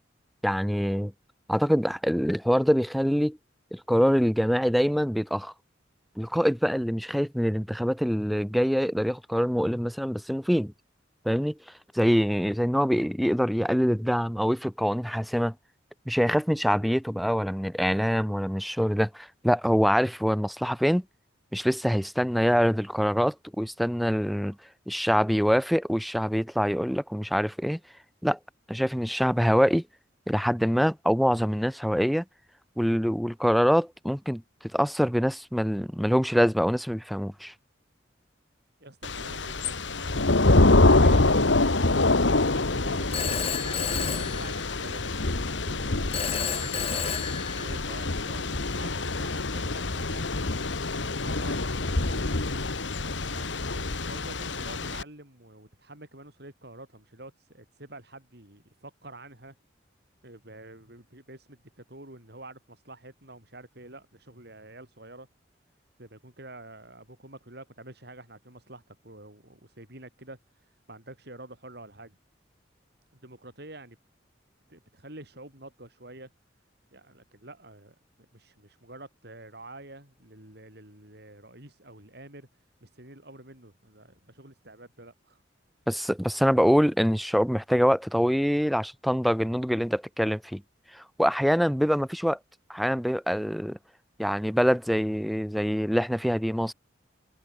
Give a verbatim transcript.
يعني اعتقد الحوار ده بيخلي القرار الجماعي دايما بيتأخر. القائد بقى اللي مش خايف من الانتخابات الجاية يقدر ياخد قرار مؤلم مثلا بس مفيد، فاهمني؟ زي زي ان هو بي- يقدر يقلل الدعم او يفرض قوانين حاسمة. مش هيخاف من شعبيته بقى ولا من الاعلام ولا من الشغل ده. لا، هو عارف هو المصلحة فين. مش لسه هيستنى يعرض القرارات ويستنى ال- الشعب يوافق والشعب يطلع يقول لك ومش عارف ايه. لا، انا شايف ان الشعب هوائي الى حد ما، او معظم الناس هوائية. وال- والقرارات ممكن تتأثر بناس مل... ملهمش لازمة أو ناس ما بيفهموش. يا اسطى، المفروض الناس اصلا تبقى تتعلم و- وتتحمل كمان مسؤولية قراراتها، مش اللي هو تس- تسيبها لحد يفكر عنها ب- ب- باسم الدكتاتور، وان هو عارف مصلحتنا ومش عارف ايه. لا، ده شغل عيال صغيرة. زي ما يكون كده ابوك وامك يقول لك ما تعملش حاجة، احنا عارفين مصلحتك و- و- وسايبينك كده، ما عندكش إرادة حرة ولا حاجة. الديمقراطية يعني بت- بتخلي الشعوب ناضجة شوية. يعني لكن لا، مش مش مجرد رعاية لل- للرئيس او الامر، مستنيين الامر منه. ده, ده شغل استعباد ده، لا. بس بس أنا بقول إن الشعوب محتاجة وقت طويل عشان تنضج النضج اللي أنت بتتكلم فيه. وأحيانا بيبقى مفيش وقت، أحيانا بيبقى ال... يعني بلد زي زي اللي احنا فيها دي مصر،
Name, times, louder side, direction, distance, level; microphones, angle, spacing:
voice 1, 0.4-1.1 1.5-3.4 3.7-5.5 6.2-10.7 11.2-11.6 11.9-15.5 16.1-21.0 21.5-24.6 24.9-27.8 28.2-28.4 28.7-29.8 30.3-32.2 32.8-34.4 34.7-37.5 85.9-90.6 90.9-92.4 92.7-93.8 94.2-96.7, equal, ahead, 1.2 m, -25 dB
voice 2, 38.8-41.9 42.5-45.1 45.5-46.0 46.5-50.3 51.0-52.6 52.9-59.6 60.2-65.3 66.0-72.2 73.2-74.0 74.7-76.3 76.9-85.4, right 2 dB, 55° right, 6.9 m, -47 dB
Thunder / Rain, 39.0-55.0, left 2 dB, 70° left, 1.7 m, -25 dB
Telephone, 43.1-45.1 46.1-48.1, left 7 dB, 30° left, 1.4 m, -32 dB
head